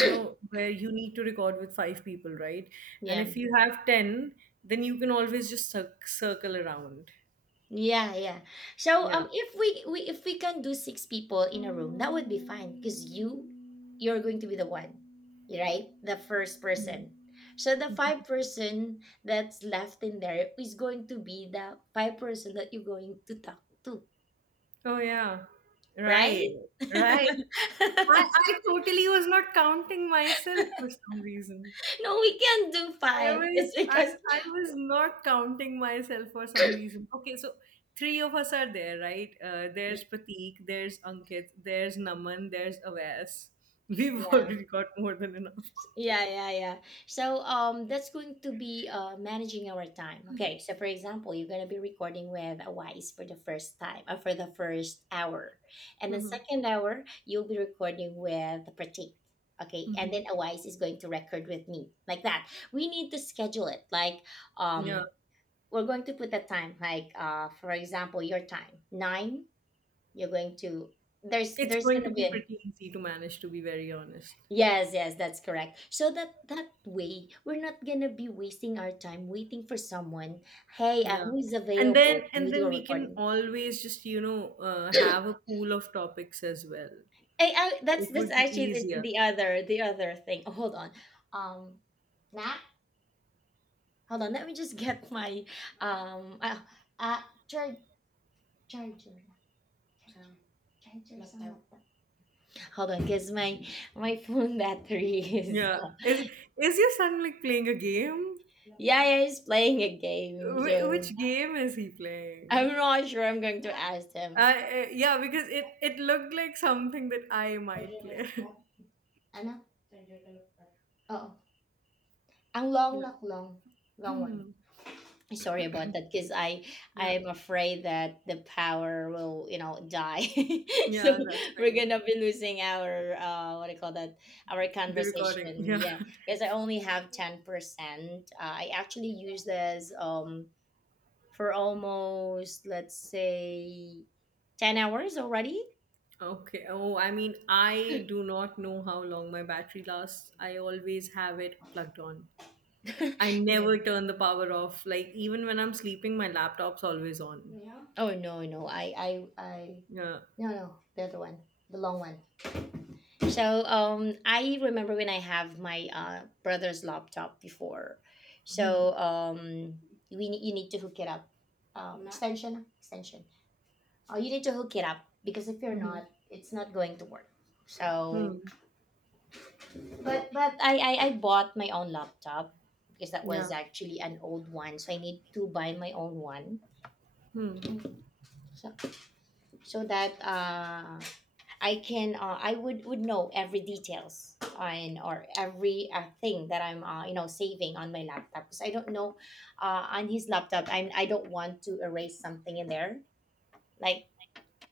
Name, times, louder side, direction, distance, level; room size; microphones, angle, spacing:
voice 1, 0.0-4.3 4.6-7.0 9.0-9.2 16.8-17.0 17.9-18.0 24.8-25.6 26.0-27.3 28.1-31.7 33.1-37.5 38.0-43.4 43.9-45.9 50.3-50.5 56.1-56.4 59.9-60.2 64.8-65.1 71.6-74.3 81.0-81.3 81.8-87.0 88.0-89.1 105.5-108.4 110.4-112.7 114.3-118.5 122.9-123.1 124.0-124.5 125.6-125.9 127.0-127.2 130.9-131.9 134.9-136.5 146.2-152.3 153.2-157.6 159.9-160.3 168.5-168.9 175.7-176.0 178.1-178.5 183.2-183.6 187.3-187.8 188.4-188.6, right 6 dB, 50° right, 0.4 m, -30 dB
voice 2, 3.0-3.4 7.7-13.5 14.0-15.0 15.5-17.1 17.4-23.6 23.8-24.0 26.1-26.5 26.8-28.2 30.2-30.9 31.6-34.5 36.5-36.8 39.9-40.0 44.2-44.5 46.0-59.1 59.6-65.0 65.7-69.4 70.1-70.9 71.2-72.4 74.5-83.2 84.9-85.2 87.4-91.8 92.3-92.7 94.1-97.8 98.7-99.2 100.2-100.4 100.9-101.6 102.5-106.3 108.7-111.3 112.5-114.4 117.7-118.5 119.3-119.6 119.9-120.4 121.1-121.3 122.5-123.6 124.0-124.4 124.8-136.0 136.3-140.5 141.4-144.0 144.6-145.7 147.9-148.0 151.6-151.7 152.4-152.5 152.8-153.7 157.5-159.8 160.4-161.4 161.7-167.9 168.2-169.8 170.1-171.2 171.7-172.6 172.9-173.2 174.1-177.2 177.7-178.4 179.3-182.5 183.0-186.6 187.6-188.0 188.6-189.1 189.6-191.2 191.6-203.0 203.8-204.0, equal, ahead, 1.1 m, -32 dB
Bass guitar, 11.5-17.8, equal, 40° left, 1.6 m, -47 dB
12.5 x 4.3 x 3.2 m
head